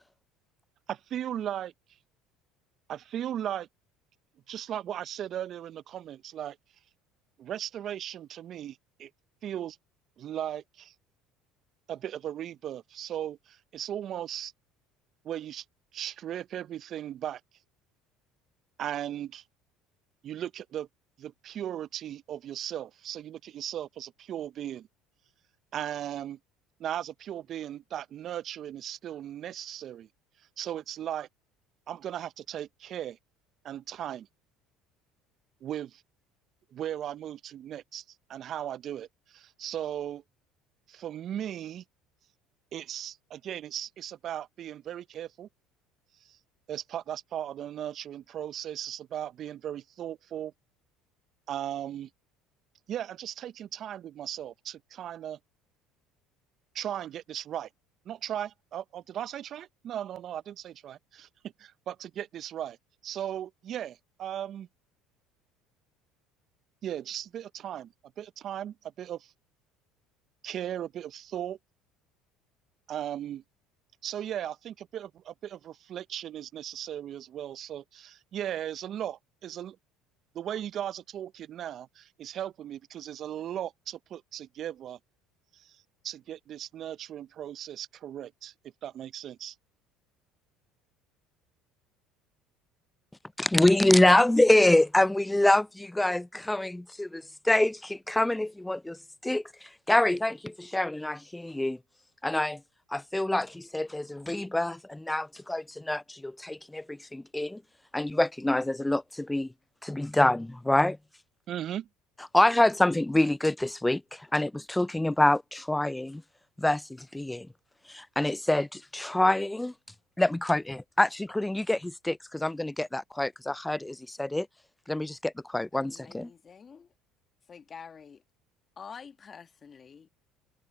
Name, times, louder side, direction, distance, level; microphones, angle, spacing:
voice 1, 0.9-1.7 2.9-3.7 4.5-6.6 7.4-9.1 9.4-9.8 10.2-10.9 11.9-14.5 15.2-15.6 15.9-17.4 18.8-19.4 20.2-20.9 21.2-24.9 25.7-26.4 26.8-30.1 30.6-31.3 31.9-33.2 33.6-34.3 35.6-36.0 36.7-38.0 38.3-40.2 40.9-41.8 42.7-45.5 46.2-46.4 46.7-50.5 51.5-52.1 52.9-55.4 56.7-57.7 58.1-61.3 61.6-62.8 63.0-64.7 66.8-69.3 70.4-71.6 72.9-73.4 74.0-79.8 80.3-85.0 85.5-85.8 86.0-88.5 88.8-89.5 111.5-111.9, right 10 dB, 50° right, 0.5 m, -37 dB
voice 2, 93.4-99.0 99.2-101.8 102.2-102.6 102.9-107.6 107.9-109.5 109.8-111.0 112.3-116.2 116.6-117.5 117.9-119.7 120.2-124.5 124.9-126.3, left 1 dB, 10° left, 0.3 m, -26 dB
voice 3, 125.7-126.9 127.5-128.2 128.8-130.1, left 6 dB, 35° left, 1.5 m, -47 dB
hypercardioid pair, 75°, 0 cm